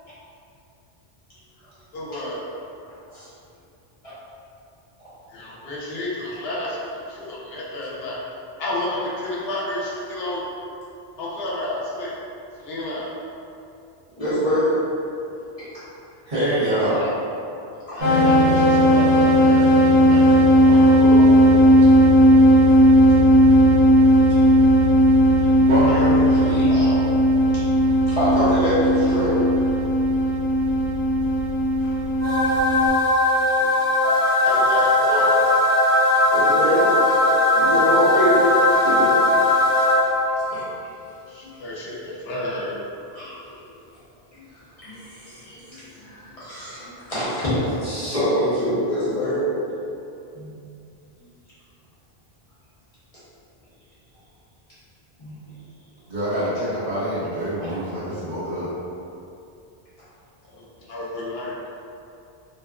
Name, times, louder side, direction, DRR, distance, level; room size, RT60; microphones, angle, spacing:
voice 1, 1.9-2.4 5.3-8.2 8.6-10.4 11.2-12.1 12.6-13.1 16.9-17.1 17.9-20.3 20.6-21.3 25.8-26.0 34.4-35.3 41.3-42.7 60.5-61.5, left 1 dB, 75° left, -7 dB, 0.8 m, -31 dB
voice 2, 14.2-14.8 16.8-16.9 17.9-18.1 26.7-27.3 27.5-27.7 28.1-29.4 36.3-37.2 37.5-38.5 38.8-39.3 40.5-40.6 43.1-43.3 44.8-49.5 50.3-50.5 55.2-55.3 57.6-57.8, equal, 35° left, -13 dB, 0.9 m, -25 dB
voice 3, 16.3-17.0 25.7-26.9 56.1-58.7, right 1 dB, 60° right, -14 dB, 1.4 m, -25 dB
sound 1, 18.0-32.9, equal, 80° right, 1.3 m, -16 dB
sound 2, 32.2-40.5, left 1 dB, 25° right, 0.4 m, -18 dB
2.7 x 2.3 x 2.3 m, 2.7 s
omnidirectional pair, 1.1 m